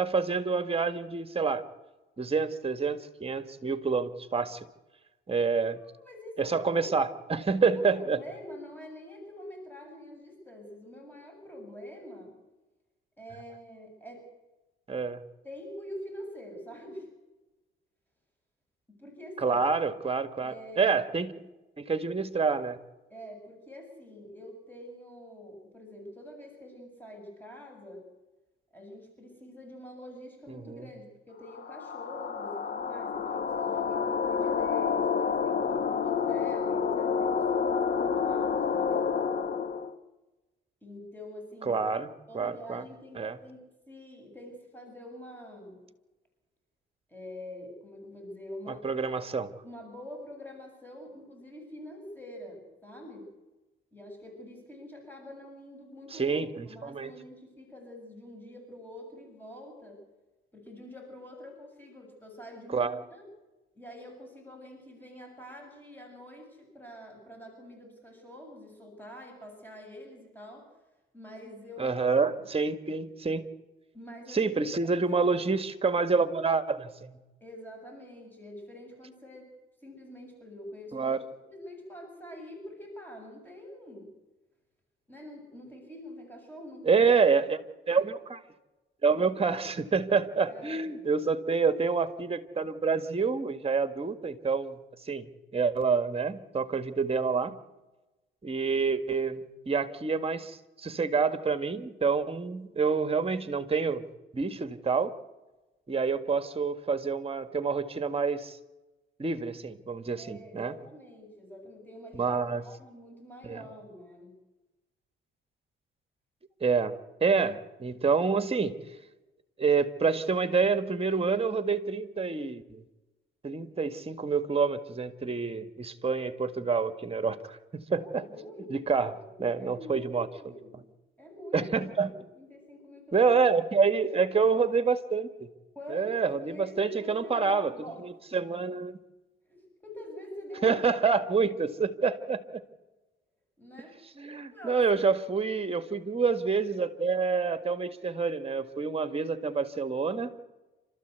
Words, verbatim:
fazendo uma viagem de, sei lá, duzentos, trezentos, quinhentos, mil quilômetros, fácil. É, é só começar. O problema não é nem a quilometragem e as distâncias. O meu maior problema é, é, é. tempo e o financeiro, sabe? Porque, assim, claro, claro, claro. É, é tem, tem que administrar, né? É, porque assim, eu tenho, por exemplo, toda vez que a gente sai de casa, a gente precisa de uma logística muito uhum. grande, porque eu tenho cachorros e tudo mais, então eu preciso de alguém que cuide deles, ou eles têm que ir pro hotel, etcétera. Isso é um custo muito alto, sabe? Então, assim, claro, claro, claro. Tem, é. tem, que se, tem que se fazer uma, é, como eu vou dizer, uma, uma programação. Uma boa programação, inclusive financeira, sabe? E acho que é por isso que a gente acaba não indo muito. Sim, longe, principalmente. A gente fica, às vezes, de um dia para o outro e volta. Porque de um dia para o outro eu consigo, tipo, eu saio de claro. manhã, e aí eu consigo alguém que vem à tarde e à noite para dar comida para os cachorros e soltar e passear eles e tal. Mas eu. Aham, uhum. sim, sim, sim. Mas, sim, precisa de uma logística mais elaborada, assim. Exatamente. É diferente quando você simplesmente, por exemplo, eu conheço. Claro. Simplesmente pode sair porque, pá, não tem. Né? Não, não tem filho, não tem cachorro? Não tem... É, é, é o meu caso. É o meu caso. eu só tenho, eu tenho uma filha que está no Brasil e já é adulta, então, assim, ela, né, toca a vida dela lá. E, e aqui é mais sossegado para mim, então eu realmente não tenho bichos e tal, e aí eu posso fazer uma, ter uma rotina mais livre, assim, vamos dizer assim, é, né? Exatamente, exatamente. Tem uma Mas, muito maior. É. É, é, então, assim, é, para te ter uma ideia, no primeiro ano eu rodei trinta e, trinta e cinco mil quilômetros entre Espanha e Portugal, aqui na Europa, de carro, né? Não foi de moto, foi de carro. É muito, trinta e cinco mil quilômetros. Não, é, é que, aí, é que eu rodei bastante. É, rodei bastante, é que eu não parava, todo final de semana. Quantas vezes você deu? Muitas. Não, eu já fui, eu fui duas vezes até, até o Mediterrâneo, né? Eu fui uma vez até Barcelona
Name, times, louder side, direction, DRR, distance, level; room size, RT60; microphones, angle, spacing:
voice 1, 0.0-1.7 2.2-4.7 5.3-5.8 6.4-8.2 14.9-15.2 19.4-21.3 21.8-22.8 30.5-30.8 41.6-42.8 43.2-43.4 48.8-49.5 56.1-57.1 62.7-63.0 71.8-73.5 74.3-77.2 80.9-81.2 86.9-88.4 89.0-97.6 98.4-104.0 104.3-105.2 105.9-108.6 109.2-110.8 112.2-112.6 113.4-113.6 116.6-118.8 119.6-122.8 123.4-128.2 128.7-129.1 129.4-130.3 131.5-132.1 133.1-135.5 135.9-137.7 138.0-139.0 140.6-142.6 144.2-150.3, right 5 dB, 30° right, 11 dB, 1.8 m, -27 dB
voice 2, 5.8-7.0 7.7-12.3 13.2-14.2 15.4-17.1 18.9-19.7 20.4-21.0 23.1-28.1 28.7-39.1 40.8-41.9 42.3-45.8 47.1-48.9 49.6-53.3 53.9-60.0 60.5-63.3 63.7-70.7 71.1-72.1 72.4-72.5 73.9-75.3 77.4-79.5 79.8-81.2 81.5-84.1 85.1-87.1 90.5-91.3 110.2-114.4 128.0-130.9 131.2-133.4 135.7-138.0 139.5-140.9 143.6-144.0 144.5-145.0, equal, 10° left, 1 dB, 7.8 m, -46 dB
sound 1, 31.5-39.9, left 6 dB, 50° left, 1.7 m, -29 dB
29.0 x 13.5 x 8.2 m, 1.1 s
cardioid pair, 90°, 20 cm